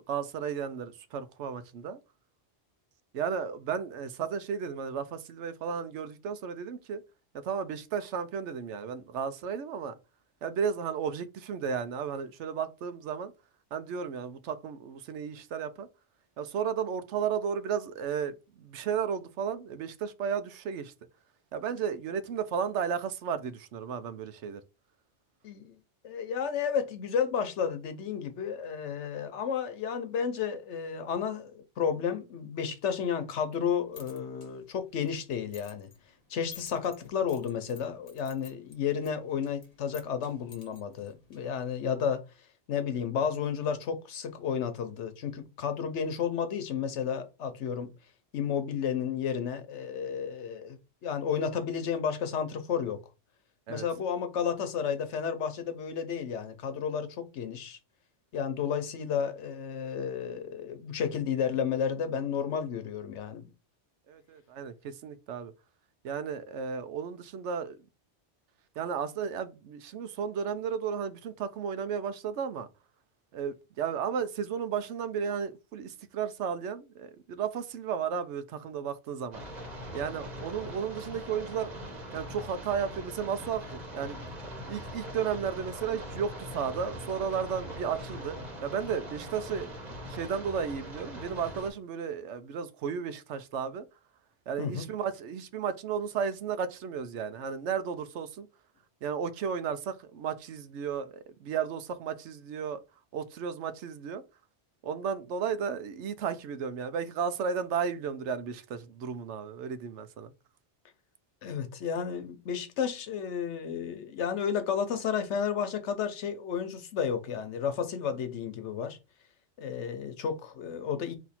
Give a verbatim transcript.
Galatasaray yendiler Süper Kupa maçında. Yani ben e, zaten şey dedim hani Rafa Silva'yı falan hani gördükten sonra dedim ki ya tamam Beşiktaş şampiyon dedim yani. Ben Galatasaraylıyım ama ya biraz da hani objektifim de yani abi hani şöyle baktığım zaman hani diyorum yani bu takım bu sene iyi işler yapar. Ya sonradan ortalara doğru biraz e, bir şeyler oldu falan. E, Beşiktaş bayağı düşüşe geçti. Ya bence yönetimle falan da alakası var diye düşünüyorum ha ben böyle şeyler. E, Yani evet, güzel başladı dediğin gibi. E, ama yani bence e, ana problem Beşiktaş'ın yani kadro e, çok geniş değil yani. Çeşitli sakatlıklar oldu mesela. Yani yerine oynatacak adam bulunamadı. Yani ya da ne bileyim bazı oyuncular çok sık oynatıldı. Çünkü kadro geniş olmadığı için mesela atıyorum Immobile'nin yerine e, yani oynatabileceğin başka santrafor yok. Mesela Evet. bu ama Galatasaray'da, Fenerbahçe'de böyle değil yani. Kadroları çok geniş. Yani dolayısıyla eee, bu şekilde ilerlemeleri de ben normal görüyorum yani. Evet evet aynen kesinlikle abi. Yani e, onun dışında yani aslında ya şimdi son dönemlere doğru hani bütün takım oynamaya başladı ama e, ya ama sezonun başından beri yani full istikrar sağlayan e, bir Rafa Silva var abi böyle takımda baktığın zaman. Yani onun onun dışındaki oyuncular yani çok hata yapıyor. Mesela Masuaku yani ilk ilk dönemlerde mesela hiç yoktu sahada. Sonralardan bir açıldı. Ya ben de Beşiktaş'ı şeyden dolayı iyi biliyorum. Benim arkadaşım böyle ya biraz koyu Beşiktaşlı abi. Hı Yani hı. hiçbir maç hiçbir maçını onun sayesinde kaçırmıyoruz yani. Hani nerede olursa olsun yani okey oynarsak maç izliyor. Bir yerde olsak maç izliyor. Oturuyoruz maç izliyor. Ondan dolayı da iyi takip ediyorum yani. Belki Galatasaray'dan daha iyi biliyorumdur yani Beşiktaş durumunu abi. Öyle diyeyim ben sana. Evet yani Beşiktaş eee, yani öyle Galatasaray, Fenerbahçe kadar şey oyuncusu da yok yani. Rafa Silva dediğin gibi var. Eee, çok e, o da ilk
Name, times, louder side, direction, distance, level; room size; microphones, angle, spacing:
voice 1, 0.0-2.0 3.1-7.0 7.3-9.9 10.4-13.3 13.7-15.9 16.4-20.9 21.5-24.6 53.7-53.8 64.1-65.5 66.0-67.8 68.8-72.7 73.3-79.4 79.9-81.7 82.1-84.3 84.7-88.4 88.6-89.7 90.1-93.9 94.5-98.5 99.0-102.8 103.1-104.2 104.8-110.3, right 7 dB, 85° right, 0.9 m, -34 dB
voice 2, 25.4-25.8 26.0-35.9 36.3-42.2 42.7-47.9 48.3-53.0 53.7-57.8 58.3-63.4 94.6-94.9 111.4-119.0 119.6-121.2, left 7 dB, 80° left, 1.1 m, -32 dB
sound 1, 33.7-41.7, left 6 dB, 55° left, 1.2 m, -55 dB
sound 2, 79.3-91.7, equal, 40° right, 1.2 m, -41 dB
4.2 x 2.7 x 4.1 m
omnidirectional pair, 1.2 m